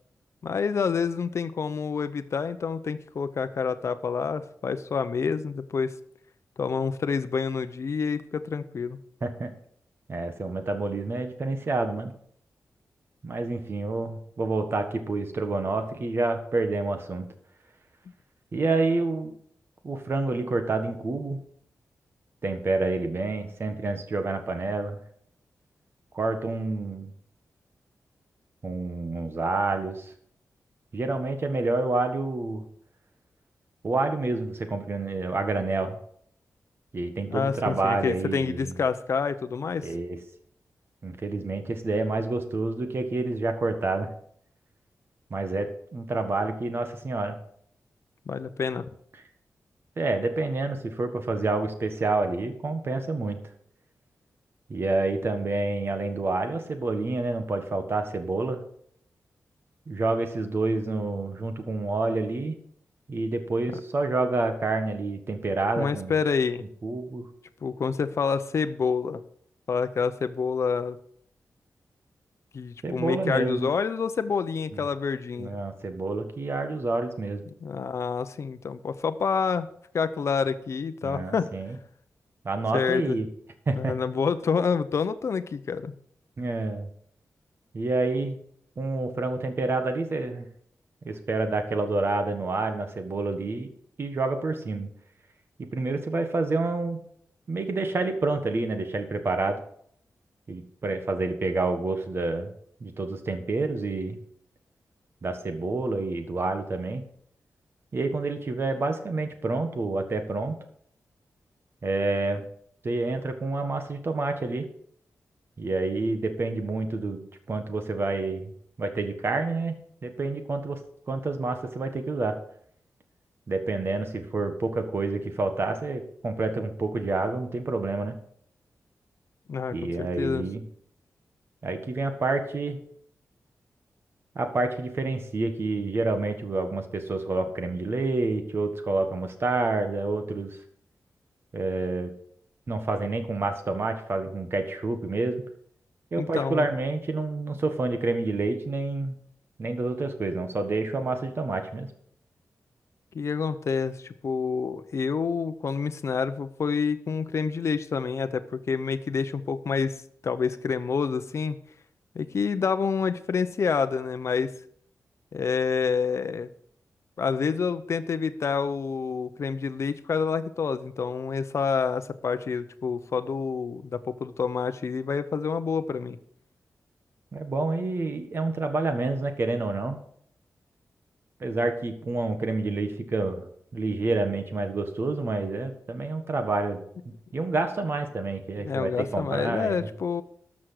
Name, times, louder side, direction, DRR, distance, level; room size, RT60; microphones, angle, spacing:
voice 1, 0.4-5.9 6.6-9.0 37.3-39.9 48.3-48.8 65.8-66.6 67.6-69.2 69.7-71.0 72.5-75.6 77.6-79.7 79.9-81.5 82.7-83.2 83.8-85.9 129.5-130.4 146.2-146.7 153.1-161.6 162.1-164.5 165.3-166.5 167.2-176.2 188.6-190.2, left 5 dB, 55° left, 10 dB, 0.7 m, -28 dB
voice 2, 9.2-9.5 10.1-12.1 13.2-17.3 18.5-19.3 19.8-21.4 22.4-25.0 26.1-27.1 28.6-30.1 30.9-32.6 33.8-36.0 36.9-38.7 39.8-40.2 41.0-44.1 45.3-47.4 50.0-53.4 54.7-58.6 59.9-62.6 63.1-66.1 66.8-67.3 72.8-73.7 74.7-74.8 75.4-77.4 81.0-81.7 82.4-83.3 83.7-83.9 86.4-86.9 87.7-88.4 88.8-90.5 91.0-93.7 94.0-94.9 95.6-97.0 97.5-99.6 100.5-102.5 102.8-104.2 105.2-107.0 107.9-110.5 111.8-112.4 112.8-114.7 115.6-118.5 118.8-120.8 121.1-122.4 123.5-128.2 129.7-130.6 131.6-132.8 134.3-140.6 141.5-142.1 142.7-145.4 146.1-149.2 149.6-151.9 177.3-180.0 181.4-186.9 187.3-189.9, right 3 dB, 45° right, 7 dB, 1.5 m, -28 dB
13.0 x 6.2 x 6.4 m, 0.66 s
wide cardioid pair, 140°, 6 cm